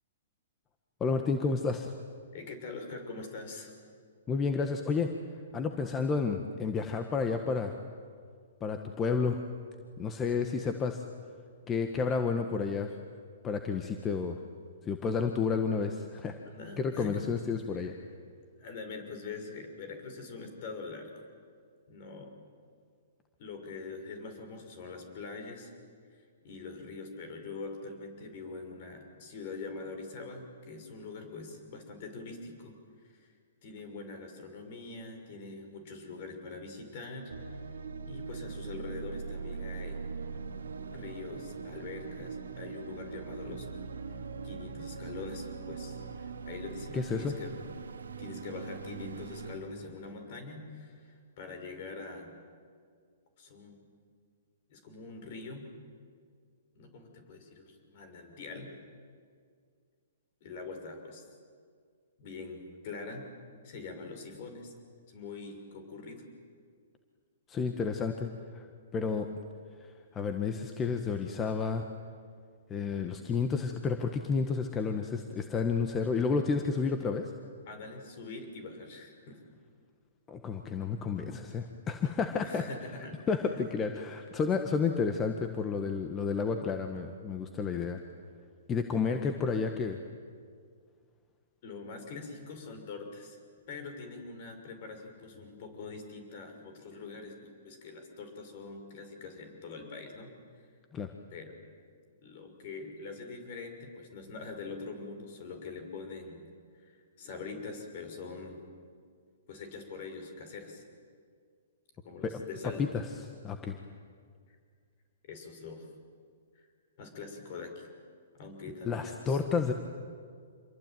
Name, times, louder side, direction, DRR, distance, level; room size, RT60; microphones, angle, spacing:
voice 1, 1.0-1.9 4.3-5.1 5.5-7.7 8.6-9.4 10.0-11.0 11.7-12.9 13.4-14.4 14.8-16.4 16.8-17.9 46.9-47.3 67.5-68.7 68.9-69.3 69.8-71.9 72.7-77.2 80.3-82.6 83.3-88.0 88.7-90.0 100.9-101.1 112.2-112.4 112.8-113.0 113.4-113.8 118.8-119.7, left 5 dB, 20° left, 6 dB, 1.5 m, -31 dB
voice 2, 2.3-3.7 16.5-17.3 17.7-18.1 18.6-21.1 21.9-22.3 23.4-25.7 26.4-32.7 33.0-33.3 33.6-37.3 38.1-40.0 40.9-43.7 44.4-47.6 48.2-52.3 53.4-53.8 54.7-55.7 56.8-58.7 60.4-61.3 62.2-63.2 63.6-64.7 65.1-66.2 77.7-79.4 82.4-83.3 91.6-93.4 93.7-100.3 100.6-100.7 101.3-101.5 102.2-106.5 106.8-108.6 109.5-110.8 112.0-112.9 115.3-115.9 116.5-116.6 117.0-117.9 118.4-119.4, left 4 dB, 50° left, 5 dB, 6.3 m, -43 dB
sound 1, 37.3-49.5, right 5 dB, 85° right, 2.3 m, -41 dB
27.0 x 23.0 x 9.3 m, 2.1 s
hypercardioid pair, 130°, 0 cm